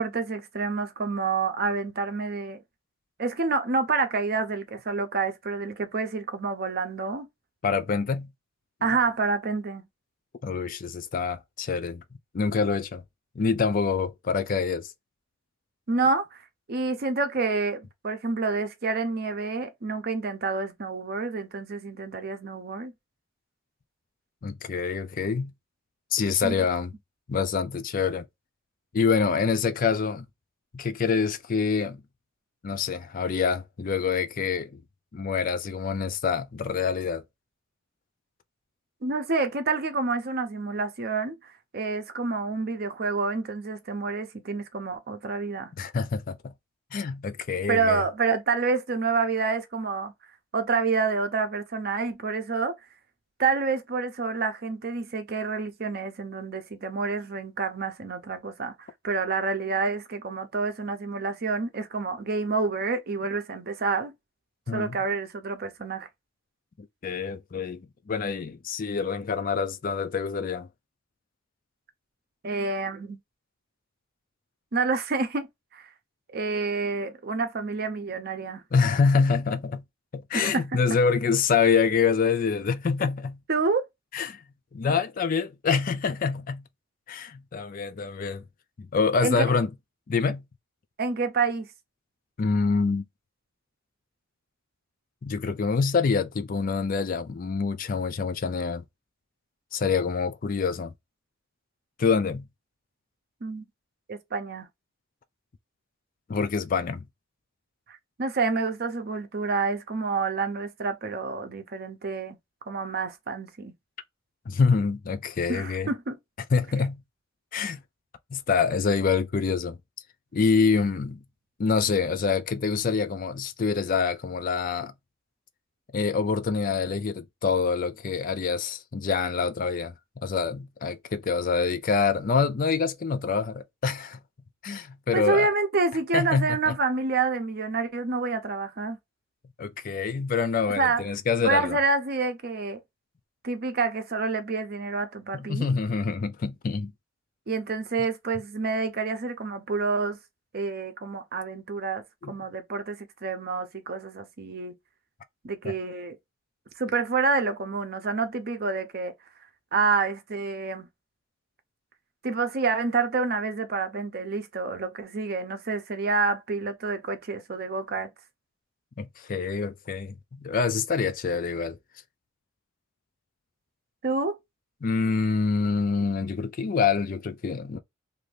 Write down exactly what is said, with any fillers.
deportes extremos como aventarme de... Es que no, no paracaídas del que solo caes, pero del que puedes ir como volando. ¿Parapente? Ajá, parapente. Uy, eso está chévere. Nunca lo he hecho. Ni tampoco paracaídas. ¿No? Y siento que, por ejemplo, de esquiar en nieve, nunca he intentado snowboard, entonces intentaría snowboard. Ok, ok. Sí, estaría bastante chévere. Y bueno, en este caso, ¿qué crees que, no sé, habría luego de que mueras como en esta realidad? No sé, ¿qué tal que como es una simulación, es como un videojuego, entonces te mueres y tienes como otra vida? Ok, ok. Pero, pero tal vez tu nueva vida es como otra vida de otra persona y por eso, tal vez por eso la gente dice que hay religiones en donde si te mueres reencarnas en otra cosa, pero la realidad es que como todo es una simulación, es como game over y vuelves a empezar, solo que Mm, ahora eres otro personaje. ok, ok. Bueno, y si reencarnaras, ¿dónde te gustaría? Eh, no lo sé, eh, una familia millonaria. No sé por qué sabía que ibas a decir eso. ¿Tú? No, también. También, también. O ¿En hasta de qué, pronto. Dime. en qué país? Mm, yo creo que me gustaría, tipo, uno donde haya mucha, mucha, mucha nieve. Sería como curioso. ¿Tú dónde? Mm, España. Porque España. No sé, me gusta su cultura, es como la nuestra, pero diferente, como más fancy. Ok, ok. Está, eso igual curioso. Y mm, no sé, o sea, ¿qué te gustaría como si tuvieras ya como la eh, oportunidad de elegir todo lo que harías ya en la otra vida? O sea, ¿a qué te vas a dedicar? No, no digas que no trabajar, Pues pero ah, obviamente, si quieren hacer una familia de millonarios, no voy a trabajar. ok, pero no, O bueno, sea, tienes que hacer voy a hacer algo. así de que típica que solo le pides dinero a tu papi. Y entonces, pues me dedicaría a hacer como puros, eh, como aventuras, como deportes extremos y cosas así, de que súper fuera de lo común, o sea, no típico de que, ah, este, tipo, sí, aventarte una vez de parapente, listo, lo que sigue, no sé, sería piloto de coches o de go-karts. Ok, ok. Ah, eso estaría chévere igual. ¿Tú? Mm, yo creo que igual, yo creo que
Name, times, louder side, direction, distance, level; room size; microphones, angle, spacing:
voice 1, 0.0-2.6 3.2-7.3 8.8-9.9 15.9-16.4 16.7-22.9 26.4-26.7 39.0-45.7 47.7-50.1 50.5-52.7 53.4-64.1 64.7-66.1 72.4-73.2 74.7-75.5 75.7-75.9 76.3-78.6 80.3-80.6 83.5-83.8 89.2-89.5 91.0-91.7 103.4-103.6 104.1-104.7 107.9-112.4 112.7-113.7 115.5-116.2 135.1-139.0 140.8-141.0 141.4-142.8 143.4-145.7 147.5-150.2 150.5-154.7 155.4-156.2 156.8-159.1 159.7-160.9 162.2-168.1 174.0-174.4, right 4 dB, 50° right, 0.6 m, -28 dB
voice 2, 7.6-8.3 10.4-12.0 12.3-13.0 13.4-14.9 24.4-25.5 26.1-26.9 27.3-28.3 28.9-30.2 30.7-32.0 32.6-34.8 35.1-37.2 45.8-46.5 46.9-48.0 64.7-65.0 66.8-67.8 68.1-70.7 78.7-79.8 80.1-83.4 84.1-84.4 84.7-86.6 87.1-88.4 88.8-89.7 90.1-90.4 92.4-93.0 95.2-98.8 99.7-100.9 102.0-102.5 106.3-107.1 114.5-115.9 116.5-117.0 117.5-117.8 118.3-119.8 120.3-121.2 121.6-124.9 125.9-134.2 134.6-135.5 136.1-136.8 139.6-141.8 145.3-146.9 152.2-152.3 155.6-155.7 169.0-171.8 174.8-177.8, left 5 dB, 40° left, 0.4 m, -26 dB
2.6 x 2.5 x 3.2 m
head